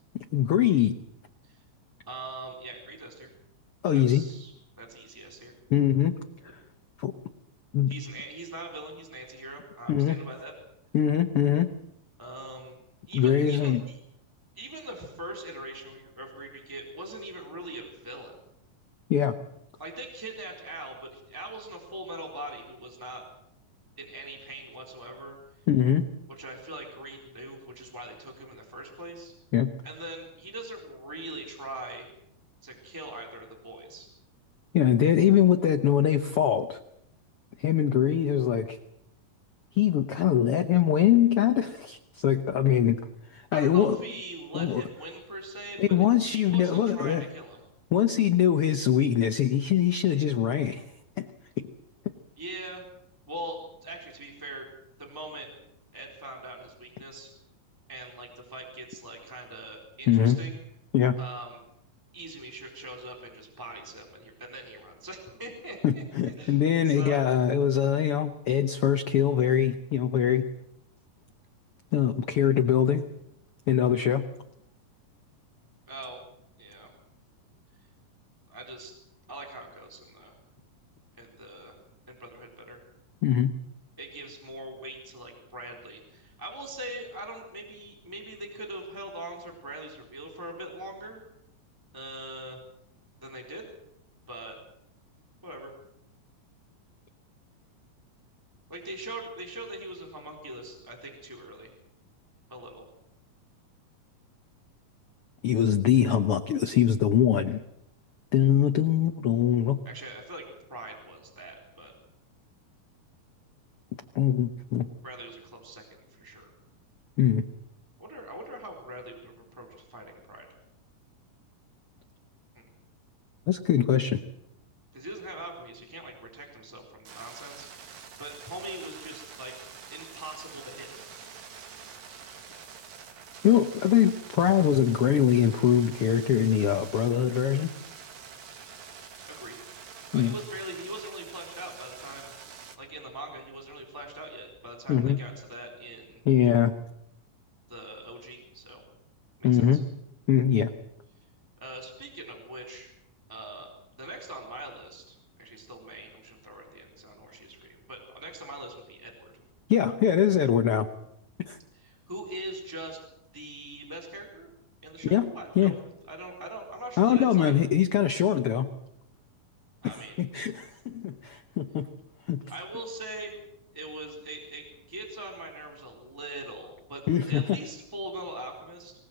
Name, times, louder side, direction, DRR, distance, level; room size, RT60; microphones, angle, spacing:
voice 1, 0.3-1.0 3.8-4.3 5.7-6.1 7.0-7.1 7.7-7.9 9.9-10.2 10.9-11.7 13.1-13.8 19.1-19.4 25.7-26.0 29.5-29.7 34.7-36.8 37.6-38.8 39.7-43.0 43.3-44.0 44.5-44.8 45.8-47.2 47.9-50.8 51.2-51.3 60.1-60.4 60.9-61.2 65.8-70.4 71.9-73.0 73.7-74.3 83.2-83.5 105.4-107.6 108.3-109.8 114.1-114.9 117.2-117.4 123.5-124.2 133.4-137.7 140.1-140.3 144.9-145.2 146.3-146.8 149.4-149.8 150.3-150.7 159.7-160.9 161.4-161.6 165.1-165.7 167.0-168.7 169.8-171.9 172.3-172.4 177.1-177.6, left 10 dB, 75° left, 8 dB, 1.3 m, -23 dB
voice 2, 2.1-3.3 3.9-4.5 4.8-5.5 7.9-10.5 12.2-12.7 13.1-14.0 14.6-18.3 19.8-23.2 24.0-25.4 26.4-29.3 29.8-32.1 32.6-34.1 43.5-47.6 52.4-52.8 53.3-54.7 55.0-55.5 55.9-57.3 57.9-60.6 61.2-61.6 62.1-67.2 75.9-76.2 76.6-76.9 78.5-78.9 79.3-80.3 81.2-81.8 82.1-82.8 84.0-91.2 91.9-92.6 93.2-93.7 94.3-94.6 95.4-95.7 98.7-101.7 102.5-102.8 109.8-111.9 115.0-115.8 116.1-116.5 118.0-120.5 122.5-122.6 124.9-129.5 129.9-130.9 139.3-139.5 140.1-142.3 142.8-146.2 147.7-148.8 149.4-149.8 151.6-152.9 153.3-153.7 154.0-159.3 161.7-163.0 163.3-164.5 164.8-165.8 166.1-167.5 169.8-170.2 172.5-173.4 173.7-178.9, right 1 dB, 5° right, 1 dB, 3.9 m, -41 dB
sound 1, 127.1-142.8, right 7 dB, 85° right, 3.7 m, -46 dB
24.5 x 18.5 x 7.8 m, 0.78 s
omnidirectional pair, 3.9 m